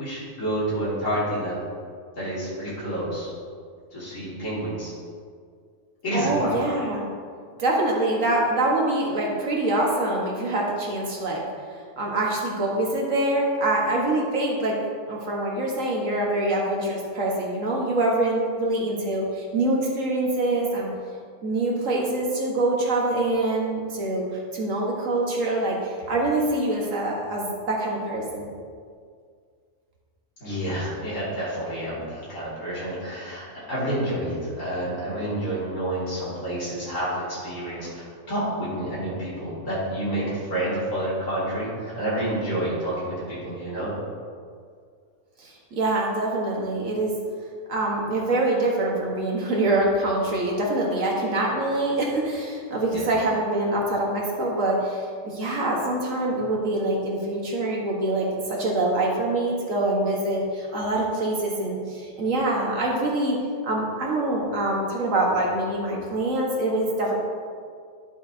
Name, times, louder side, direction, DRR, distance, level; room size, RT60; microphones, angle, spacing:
voice 1, 0.0-1.6 2.2-3.3 3.9-4.9 6.0-6.6 30.4-43.9 52.9-53.0, right 1 dB, 80° left, -10 dB, 2.9 m, -29 dB
voice 2, 6.1-7.0 7.6-11.4 12.0-14.8 15.1-20.9 21.4-24.3 24.5-28.5 45.4-47.1 47.7-63.4 63.6-67.1, right 2 dB, 85° right, -2 dB, 1.8 m, -25 dB
11.0 x 7.1 x 2.8 m, 2.1 s
omnidirectional pair, 1.3 m